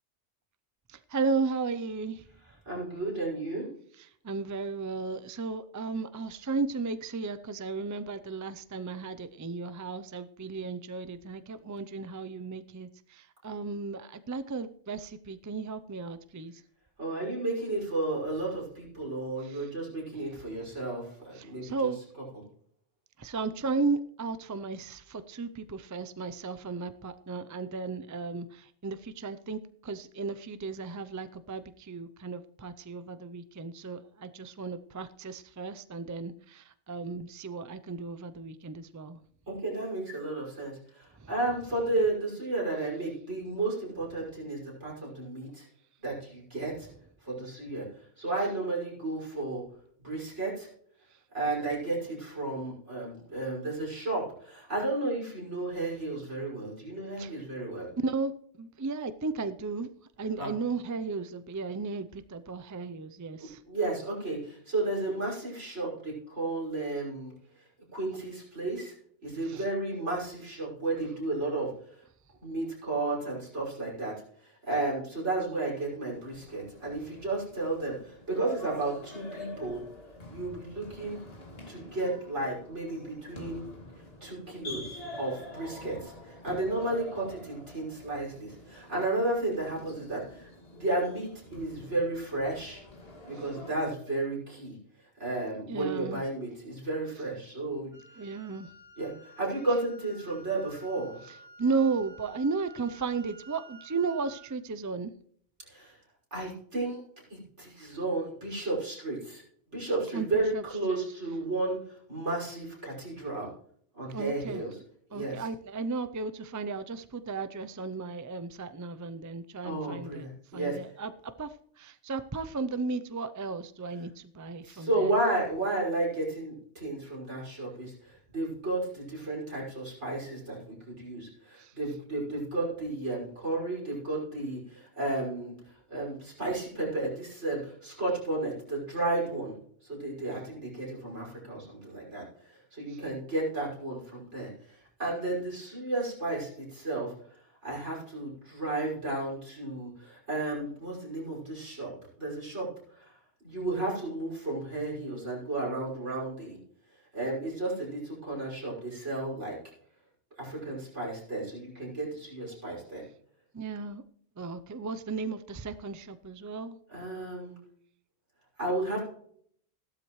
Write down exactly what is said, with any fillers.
Hello, how are you? I'm good, and you? I'm very well. So, um, I was trying to make suya because I remember the last time I had it in your house. I really enjoyed it, and I kept wondering how you make it. Um, I'd like a recipe. Can you help me out, please? Or are you making it for a lot of people, or you're just making it for yourself? uh, Maybe just a So, couple. so I'm trying out for my for two people first, myself and my partner, and then um, in the future, I think because in a few days I have like a barbecue kind of party over the weekend. So I just want to practice first and then um, see what I can do over the weekend as well. Okay, that makes a lot of sense. Um, for the the suya that I make, the most important thing is the part of the meat that you get for the suya. So I normally go for brisket, and I get it from um, um there's a shop. I don't know if you know Hair Hills very well. Do you know Hair Hills very well? No, yeah, I think I do. I I know hair heels, but yeah, I know a bit about hair heels. Yes. Yes, okay. So there's a massive shop they call um, Quincy's Place. It's a very massive shop where they do a lot of meat cuts and stuffs like that. Um, so that's where I get my brisket. And if you just tell them, because it's about two people, you'll be looking to get like maybe between two kilos of briskets. And they normally cut it in thin slices. And another thing that happens is that their meat is very fresh, because that's very key. Um, when you're Yeah, buying meat, it's very fresh. So yeah. yeah, have you gotten things from there before? No, but I know I can find it. What do you know what street is on? I think it is on Bishop Street. Bishop On Street, very Bishop Street. close to one massive cathedral on Hare Okay. Hills. Okay. Yes. I I know I'll be able to find it. I'll just put the address on my um sat nav and then try and Oh, find it. brilliant. Find Yes. it. Ap- Apart, so apart from the meat, what else do I need to buy from So there? why why I like getting things from that shop is they've got the different types of spices that we could use. They've they've, they've got the um, curry, they've got the um, um, spicy pepper, this um, Scotch bonnet, the dried one. So they, they I think they get it from Africa or something like that. So you can get that one from there. And then the suya spice itself, I have to drive down to um what's the name of this shop? There's a shop, you will have to move from Hair Hills and go around Roundy. Um, it's just a little corner shop. They sell like African spice there, so you can get to your spice there. Yeah. Oh, okay. What's the name of the second shop as well? Um, I will have.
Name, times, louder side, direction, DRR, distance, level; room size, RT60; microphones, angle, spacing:
voice 1, 0.9-2.3 4.0-16.6 19.4-19.7 21.3-22.0 23.2-39.2 41.2-41.3 57.2-57.4 58.0-59.9 60.2-63.6 69.5-69.6 95.7-96.2 98.2-98.7 101.6-105.1 110.1-110.3 110.5-110.6 110.9-111.0 114.1-114.6 115.1-120.3 120.5-125.1 131.6-131.7 142.9-143.0 163.5-164.0 164.4-166.8, right 4 dB, 25° right, 12 dB, 0.4 m, -35 dB
voice 2, 2.7-3.7 17.0-21.9 39.5-45.7 46.0-46.9 47.2-47.9 48.2-49.6 50.0-50.7 51.3-57.9 60.4-60.5 63.7-67.3 67.9-68.9 69.2-71.7 72.4-74.2 74.4-79.8 80.3-81.2 81.7-83.6 84.2-92.8 93.3-94.8 95.2-98.2 99.0-101.2 105.7-106.0 106.3-107.0 107.3-109.4 109.7-111.8 112.1-113.5 114.0-114.7 115.1-115.4 119.6-120.8 124.6-139.5 139.8-147.1 147.6-151.9 152.2-152.7 153.0-153.1 153.4-156.6 157.1-159.6 160.4-163.0 166.9-167.6 168.6-169.0, right 2 dB, 85° right, -3 dB, 6.1 m, -33 dB
sound 1, 76.1-93.8, left 1 dB, 60° left, 2.6 m, -47 dB
Wind instrument woodwind instrument, 97.9-104.6, right 2 dB, 60° right, 3.8 m, -52 dB
15.5 x 12.5 x 3.2 m, 0.62 s
omnidirectional pair, 1.2 m